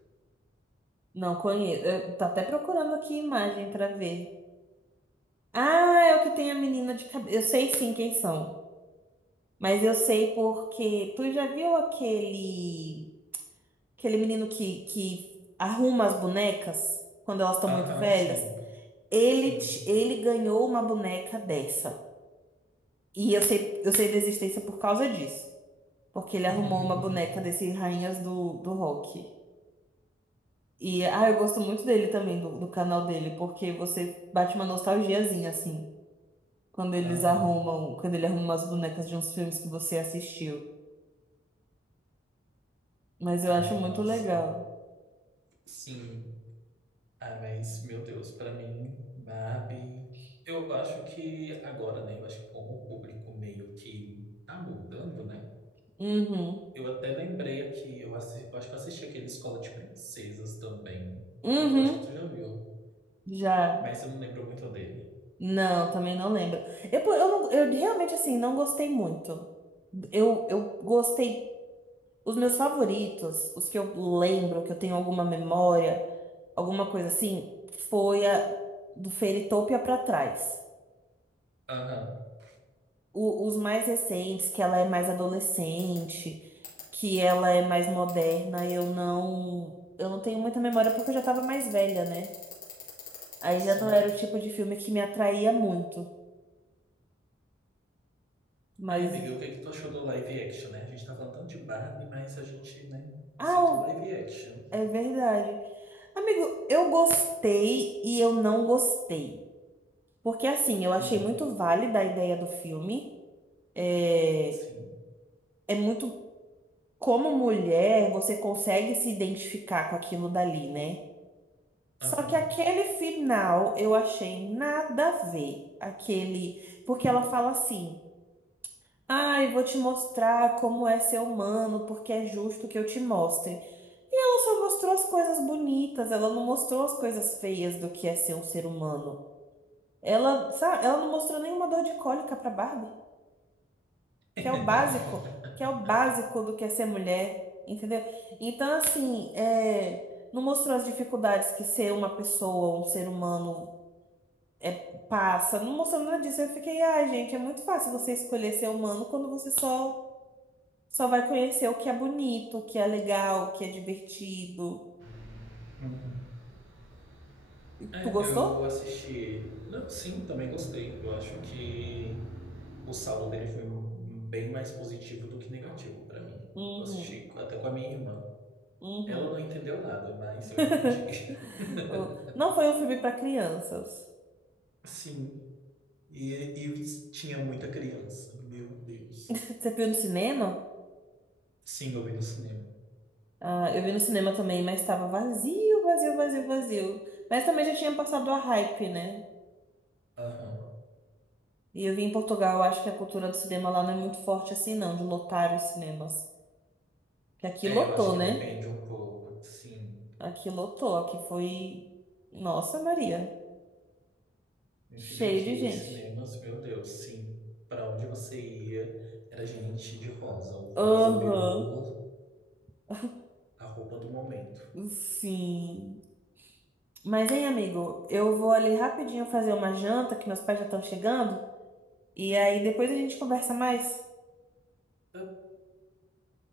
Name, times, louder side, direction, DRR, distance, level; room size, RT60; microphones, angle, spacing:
voice 1, 1.1-4.3 5.5-8.5 9.6-13.1 14.0-15.2 15.6-16.9 17.3-18.3 19.1-21.9 23.1-25.4 26.2-29.3 30.8-35.8 36.8-40.6 43.2-44.6 50.2-50.3 56.0-56.6 61.4-62.0 63.3-63.8 65.4-69.4 69.9-71.4 72.3-76.0 76.6-77.5 77.9-78.5 79.0-80.5 83.1-86.3 86.9-89.7 90.0-92.3 93.4-96.1 98.8-99.2 103.4-103.8 104.7-105.6 105.9-109.4 110.2-113.0 113.8-114.6 115.7-116.1 117.0-121.0 122.0-128.0 129.1-133.7 134.1-139.2 140.0-142.9 144.4-145.0 145.6-147.3 147.7-150.0 150.3-153.7 154.6-154.8 155.1-160.0 160.9-164.8 167.8-168.5 176.6-177.2 178.8-179.2 180.6-181.0 181.9-182.1 182.4-184.0 189.3-190.6 193.4-197.0 197.3-199.2 201.7-206.1 207.4-208.4 210.2-211.8 212.3-213.3 215.0-216.0 220.8-221.6 222.9-223.1 224.7-226.0 226.4-226.5 227.0-231.4 232.2-234.0, right 1 dB, 10° right, 5 dB, 0.3 m, -28 dB
voice 2, 17.7-18.5 19.4-19.7 26.5-27.2 37.0-37.4 43.5-44.5 45.7-46.3 47.2-50.1 50.5-55.5 56.7-61.2 61.6-62.6 63.8-65.1 81.7-82.5 93.6-94.0 98.9-104.7 111.0-111.2 114.7-114.9 122.0-122.4 144.4-145.9 165.8-166.3 167.9-172.2 172.9-176.4 176.8-178.3 179.1-181.2 181.6-182.4 184.8-185.4 186.1-189.3 191.7-192.7 200.2-200.7 207.6-210.0 214.9-217.4 217.7-221.9 223.6-224.7 235.1-235.2, equal, 60° right, 2 dB, 1.3 m, -38 dB
sound 1, 85.8-86.0 86.6-86.8 87.1-87.3 88.1-88.8 90.7-94.1, left 8 dB, 50° left, 2.2 m, -42 dB
sound 2, 165.0-173.4, right 1 dB, 85° right, 1.4 m, -46 dB
9.9 x 4.1 x 4.0 m, 1.3 s
head